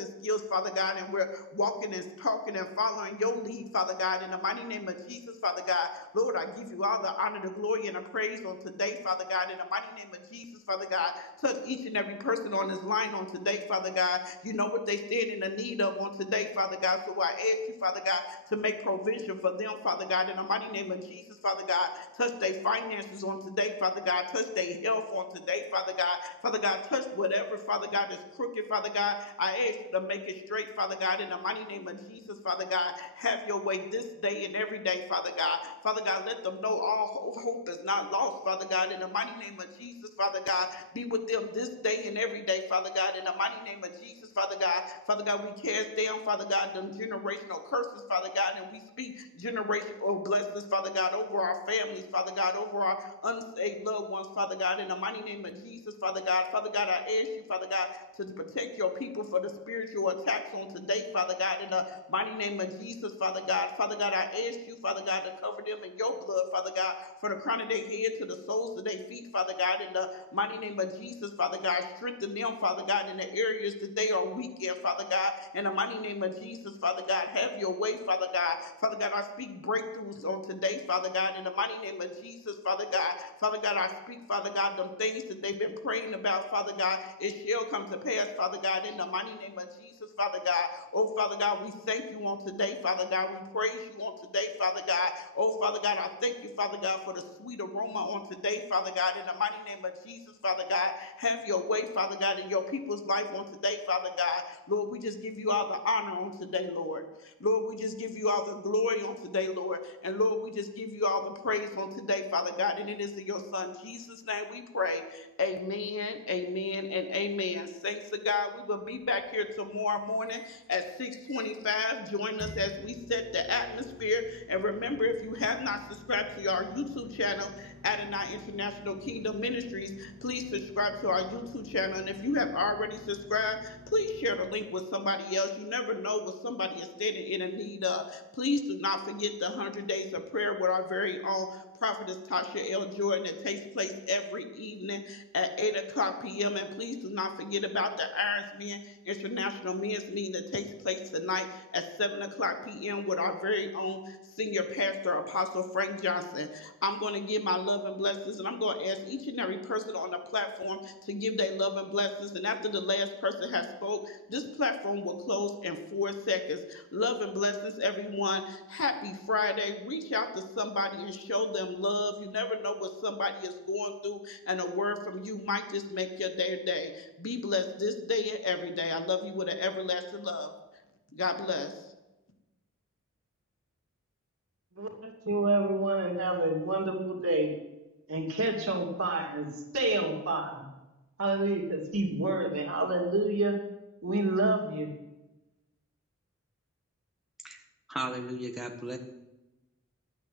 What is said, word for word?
skills, Father God, and we're walking and talking and following your lead, Father God, in the mighty name of Jesus, Father God. Lord, I give you all the honor, the glory, and the praise on today, Father God, in the mighty name of Jesus, Father God. Touch each and every person on this line on today, Father God. You know what they stand in the need of on today, Father God, so I ask you, Father God, to make provision for them, Father God, in the mighty name of Jesus, Father God. Touch their finances on today, Father God. Touch their health on today, Father God. Father God, touch whatever, Father God, is crooked, Father God. I ask you to make it straight, Father God, in the mighty name of Jesus, Father God. Have your way this day and every day, Father God. Father God, let them know all hope is not lost, Father God, in the mighty name of Jesus, Father God. Be with them this day and every day, Father God, in the mighty name of Jesus, Father God. Father God, we cast down, Father God, them generational curses, Father God, and we speak generational blessings, Father God, over our families, Father God, over our unsaved loved ones, Father God, in the mighty name of Jesus, Father God. Father God, I ask you, Father God, to protect your people for the spiritual attacks on today, Father God, in the mighty name of Jesus, Father God. Father God, I ask you, Father God, to cover them in your blood, Father God, from the crown of their head to the soles of their feet, Father God, in the mighty name of Jesus, Father God. Strengthen them, Father God, in the areas that they are weak in, Father God, in the mighty name of Jesus, Father God. Have your way, Father God. Father God, I speak breakthroughs on today, Father God, in the mighty name of Jesus, Father God. Father God, I speak, Father God, them things that they've been praying about, Father God, it shall come to pass, Father God, in the mighty name of Jesus, Father God. Oh, Father God, we thank you on today, Father God. We praise you on today, Father God. Oh, Father God, I thank you, Father God, for the sweet aroma on today, Father God, in the mighty name of Jesus, Father God. Have your way, Father God, in your people's life on today, Father God. Lord, we just give you all the honor on today, Lord. Lord, we just give you all the glory on today, Lord. And Lord, we just give you all the praise on today, Father God. And it is in your Son, Jesus' name we pray. Amen, amen, and amen. Thanks to God. We will be back here tomorrow morning at six twenty-five. Join us as we set the atmosphere. And remember, if you have not subscribed to our YouTube channel, Adonai International Kingdom Ministries, please subscribe to our YouTube channel. And if you have already subscribed, please share the link with somebody else. You never know what somebody is standing in a need of. Please do not forget the one hundred days of prayer with our very own prophetess Tasha L. Jordan. It takes place every evening at eight o'clock p m And please do not forget about the Irons Men International Men's Meeting that takes place tonight at seven o'clock p m with our very own senior pastor, Apostle Frank Johnson. I'm going to give my love and blessings, and I'm going to ask each and every person on the platform to give their love and blessings. And after the last person has spoke, this platform will close in four seconds. Love and blessings, everyone. Happy Friday. Reach out to somebody and show them love. You never know what somebody is going through, and a word from you might just make your day day. Be blessed this day and every day. I love you with an everlasting love. God bless. Bless you, everyone, and have a wonderful day. And catch on fire and stay on fire. Hallelujah, because he's worthy. Hallelujah. We love you. Hallelujah. God bless.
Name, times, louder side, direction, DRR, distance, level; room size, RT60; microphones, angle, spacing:
voice 1, 0.0-107.1 107.4-180.5 181.1-181.7, left 3 dB, 65° left, 9 dB, 1.3 m, -31 dB
sound 1, 118.7-120.5 121.0-121.1 121.3-121.7 122.4-134.4, left 1 dB, 15° left, 4.0 m, -51 dB
voice 2, 184.8-187.5 188.1-189.5 189.7-190.7 191.2-193.6 194.0-194.9, right 2 dB, 80° right, 2 dB, 2.7 m, -28 dB
voice 3, 197.9-199.0, right 1 dB, ahead, 1 dB, 1.6 m, -36 dB
11.5 x 9.4 x 7.9 m, 0.98 s
head